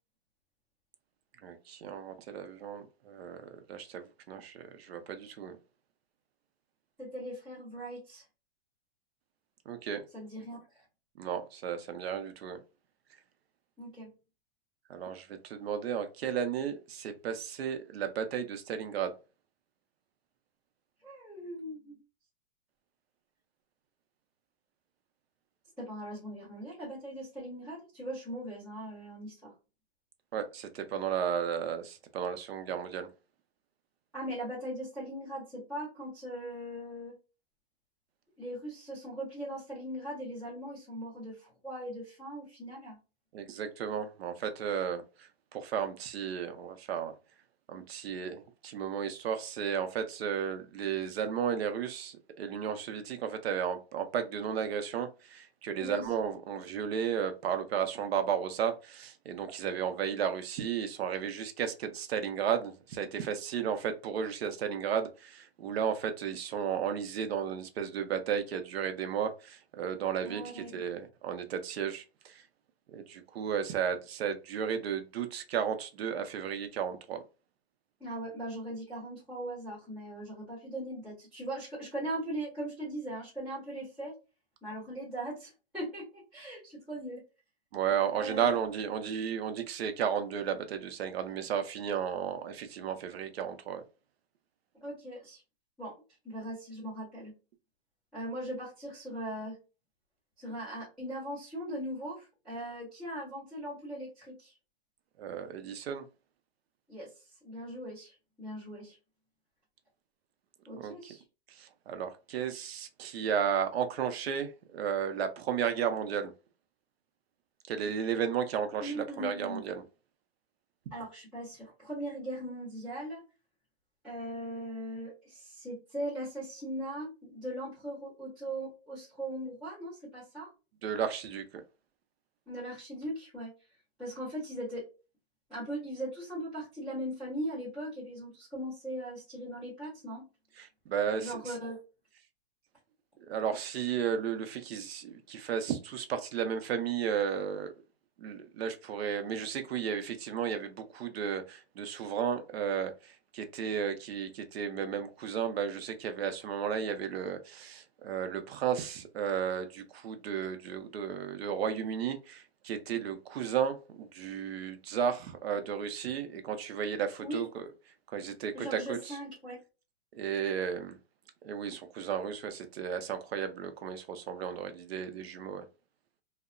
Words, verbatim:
Euh, qui a inventé l'avion? Euh, là, je t'avoue que non, je, je vois pas du tout. C'était les frères Wright. Ok, Ça te dit rien? non, ça, ça me dit rien du tout. Ok. Alors, je vais te demander en quelle année s'est passée la bataille de Stalingrad? C'était pendant la Seconde Guerre mondiale, la bataille de Stalingrad? Tu vois, je suis mauvaise hein, euh, en histoire. Ouais, c'était pendant la, la- c'était pendant la Seconde Guerre mondiale. Ah, mais la bataille de Stalingrad, c'est pas quand euh, les Russes se sont repliés dans Stalingrad et les Allemands, ils sont morts de froid et de faim au final? Exactement. En fait, euh, pour faire un petit, on va faire un, un petit, petit moment histoire, c'est en fait euh, les Allemands et les Russes et l'Union soviétique en fait avaient un, un pacte de non-agression que les Oui. Allemands ont, ont violé euh, par l'opération Barbarossa et donc ils avaient envahi la Russie, ils sont arrivés jusqu'à Stalingrad. Ça a été facile en fait pour eux jusqu'à Stalingrad où là en fait ils sont enlisés dans une espèce de bataille qui a duré des mois euh, dans la ville Ah qui ouais. était en état de siège. Et du coup, euh, ça, a- ça a duré de d'août quarante-deux à février quarante-trois. Ah ouais, bah j'aurais dit quarante-trois au hasard, mais euh, j'aurais pas pu donner de date. Tu vois, je, je connais un peu les, comme je te disais, hein, je connais un peu les faits, mais alors les dates, je suis trop nulle. Ouais, en, en général, Euh, on dit, on dit, on dit que c'est quarante-deux la bataille de Stalingrad, mais ça a fini en, effectivement en février quarante-trois. Ouais. ok. Bon, on verra si je m'en rappelle. Euh, moi, je vais partir sur, euh, sur un- un- une invention de nouveau. Euh, qui a inventé l'ampoule électrique? Euh, Edison? Yes, bien joué, bien joué. Ok. Ok. Alors, qu'est-ce qui a enclenché euh, la Première Guerre mondiale? Quel est l'événement qui a enclenché la Première Guerre Hmm, mondiale? Alors, je suis pas sûre. Première Guerre mondiale, euh, c'était l'assassinat de l'empereur Otto austro-hongrois, non, c'est pas ça? De l'archiduc. Ouais. De l'archiduc, ouais. Parce qu'en fait, ils étaient un peu, ils faisaient tous un peu partie de la même famille à l'époque, et puis ils ont tous commencé à se tirer dans les pattes, non? Bah, Genre, c'est- euh, Alors si euh, le, le fait qu'ils qu'ils fassent tous partie de la même famille, euh, là je pourrais. Mais je sais que oui, il y avait effectivement, il y avait beaucoup de, de souverains euh, qui étaient euh, qui, qui étaient même même cousins. Bah, je sais qu'il y avait à ce moment-là, il y avait le euh, le prince euh, du coup de, de, de- de Royaume-Uni qui était le cousin du tsar euh, de Russie. Et quand tu voyais la photo oui, que- quand ils étaient côte à Georges côte cinq, ouais. et, euh, et oui, son cousin russe, ouais, c'était assez incroyable comment ils se ressemblaient. On aurait dit des, des jumeaux. Ouais.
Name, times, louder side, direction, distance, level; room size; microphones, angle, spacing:
voice 1, 1.4-5.6 9.7-10.0 11.2-12.6 14.9-19.1 30.3-33.1 43.3-47.1 47.7-72.4 72.9-77.2 87.7-93.8 105.2-106.0 110.7-110.9 111.5-116.3 117.7-119.8 130.8-131.5 140.6-141.6 143.2-147.7 148.2-167.7 168.1-169.2 170.1-171.0 171.4-175.7, right 8 dB, 70° right, 0.6 m, -34 dB
voice 2, 7.0-8.2 10.1-10.6 13.8-14.1 21.0-22.0 25.8-29.5 34.1-37.2 38.4-43.0 55.8-56.0 70.2-70.8 78.0-84.1 84.6-87.2 88.2-88.5 94.8-95.4 95.8-95.9 96.2-97.3 98.1-99.6 100.4-104.5 106.9-107.1 107.4-109.0 110.7-111.2 118.8-119.6 120.9-123.2 124.0-130.5 132.5-133.5 134.0-134.8 135.5-140.2 141.2-141.8 167.2-167.4 168.5-169.6, right 1 dB, ahead, 0.3 m, -39 dB
2.7 x 2.0 x 2.4 m
hypercardioid pair, 170°, 32 cm